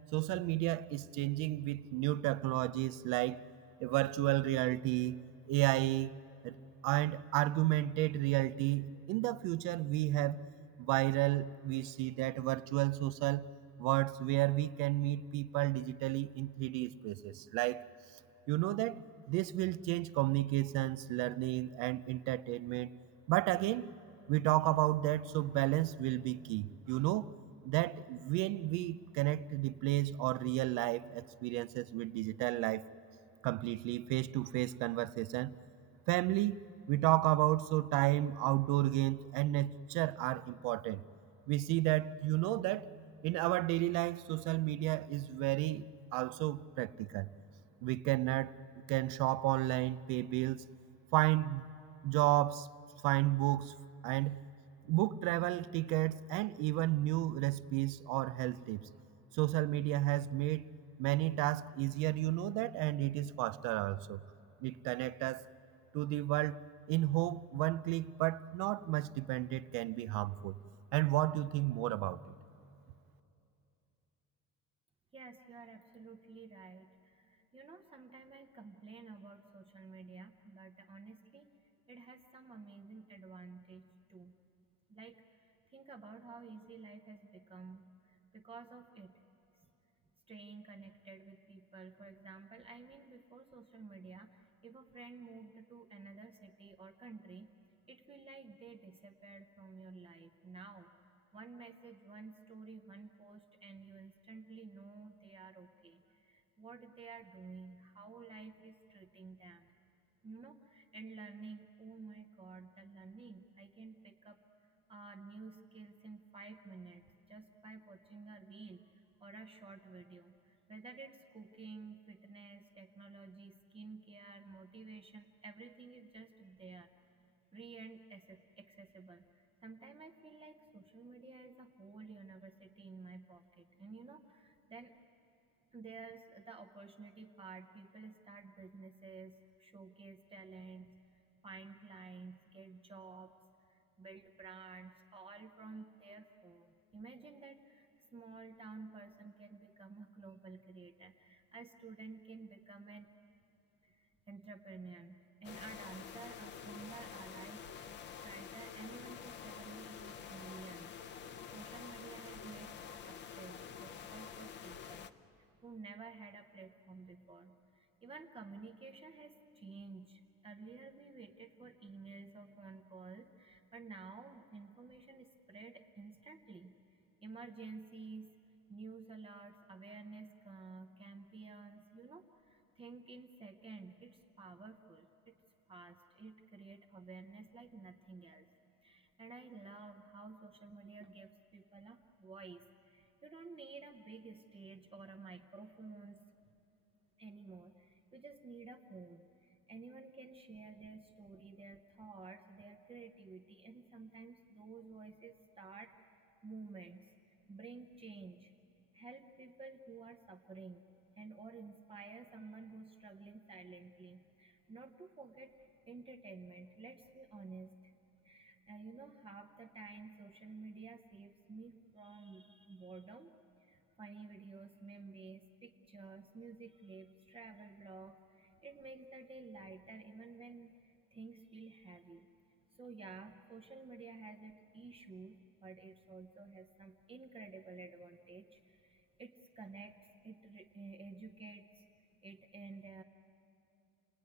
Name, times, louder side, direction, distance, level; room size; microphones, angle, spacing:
voice 1, 0.1-3.4 3.8-5.2 5.5-6.1 6.4-6.6 6.8-10.4 10.8-13.5 13.8-17.9 18.5-19.0 19.3-22.9 23.3-23.9 24.3-27.3 27.6-32.8 33.4-35.5 36.1-36.6 36.9-41.0 41.5-42.9 43.2-45.8 46.1-47.3 47.8-48.6 48.9-50.6 51.1-51.6 52.0-52.7 53.0-53.8 54.0-54.4 54.8-58.8 59.3-60.7 61.0-64.2 64.6-65.4 65.9-66.6 66.9-70.6 70.9-72.2, right 17 dB, 75° right, 0.6 m, -32 dB
voice 2, 75.1-84.4 84.9-89.2 90.3-97.5 97.9-100.9 101.3-109.7 110.2-118.9 119.2-126.9 127.5-134.9 135.7-143.3 143.7-153.1 153.8-158.0 158.2-161.3 161.5-162.8 163.1-165.1 165.6-176.8 177.2-178.3 178.7-185.3 185.7-188.5 188.8-196.3 197.2-208.5 208.9-210.8 211.2-217.9 218.2-223.3 223.6-232.3 232.7-240.0 240.2-241.9 242.2-243.0, right 4 dB, 15° right, 0.7 m, -52 dB
sound 1, 155.4-165.1, left 7 dB, 35° left, 0.7 m, -48 dB
29.5 x 19.0 x 9.5 m
cardioid pair, 175°, 33 cm